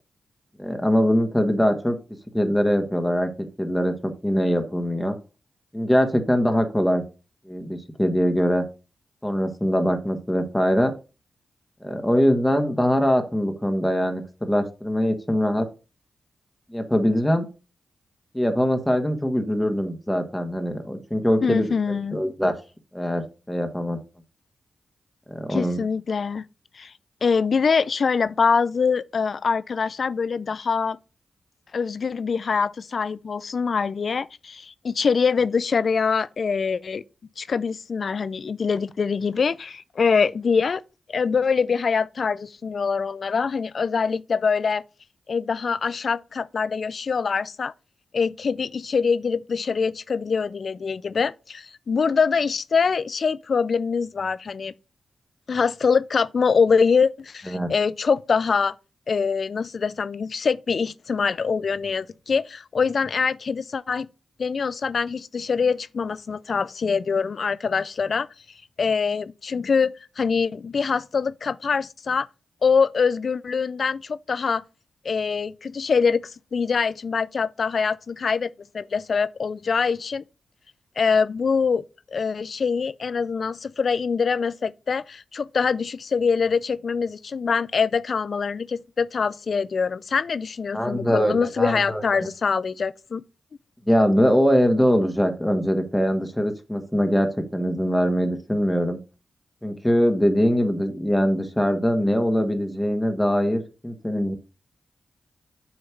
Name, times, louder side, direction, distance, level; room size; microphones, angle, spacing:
voice 1, 0.6-2.0 2.3-3.3 3.6-5.1 5.7-7.0 7.5-8.6 9.2-10.9 11.8-15.7 16.7-17.4 18.3-21.7 22.1-22.5 22.9-24.0 25.3-25.8 57.5-57.7 90.7-92.3 93.9-99.0 99.6-104.3, equal, 10° left, 1.5 m, -22 dB
voice 2, 21.4-22.2 25.5-26.4 26.7-26.9 27.2-31.0 31.7-37.0 37.4-40.8 41.1-44.8 45.3-47.7 48.1-54.7 55.5-58.8 59.1-64.1 64.4-68.3 68.8-72.3 72.6-74.6 75.0-80.2 81.0-81.8 82.1-93.2, left 5 dB, 60° left, 0.4 m, -24 dB
7.9 x 3.2 x 6.0 m
supercardioid pair, 40°, 0 cm